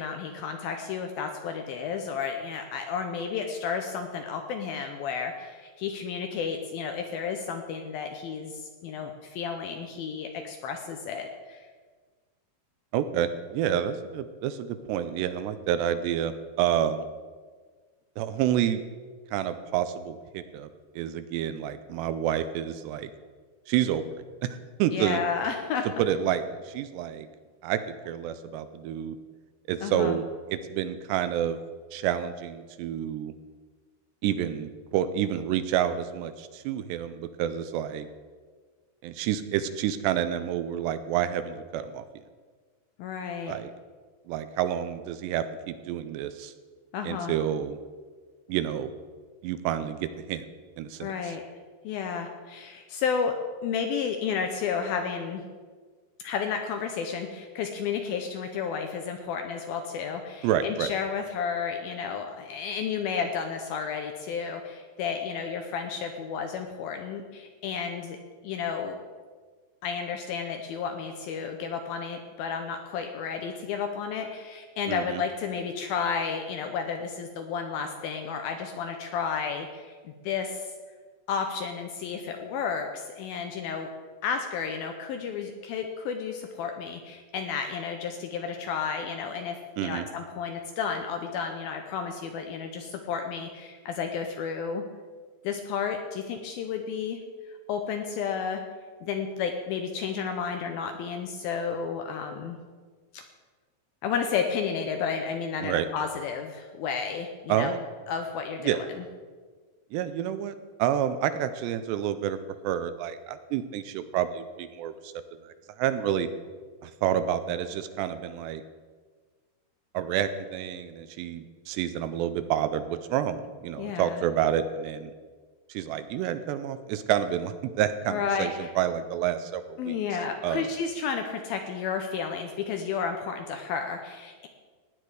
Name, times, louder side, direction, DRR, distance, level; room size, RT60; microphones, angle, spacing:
voice 1, 0.0-11.7 24.9-25.9 29.8-30.2 43.0-43.6 46.9-47.4 51.0-51.4 51.8-53.3 53.6-55.4 56.2-69.0 69.8-80.7 81.3-83.9 84.2-94.8 95.4-97.2 97.7-98.6 99.0-102.6 103.1-103.2 104.0-107.8 108.1-109.0 123.8-124.2 128.1-128.7 129.8-134.5, left 6 dB, 75° left, 5 dB, 2.3 m, -32 dB
voice 2, 12.9-16.3 16.6-17.1 18.2-18.8 19.3-20.7 21.0-23.1 23.7-24.0 24.4-25.2 26.0-27.3 27.6-29.2 29.7-30.3 30.5-31.6 31.9-33.3 34.2-38.1 39.0-42.0 43.5-43.7 44.3-46.5 47.0-47.8 48.5-48.9 49.4-50.5 50.8-51.3 60.4-60.9 74.9-75.2 89.8-90.1 105.6-105.9 107.5-107.8 108.6-108.8 109.9-112.4 112.6-115.1 115.4-116.3 116.8-118.6 119.9-125.1 125.7-130.0 130.4-130.7, right 10 dB, 85° right, 11 dB, 2.7 m, -29 dB
16.5 x 9.9 x 4.8 m, 1.5 s
omnidirectional pair, 5.0 m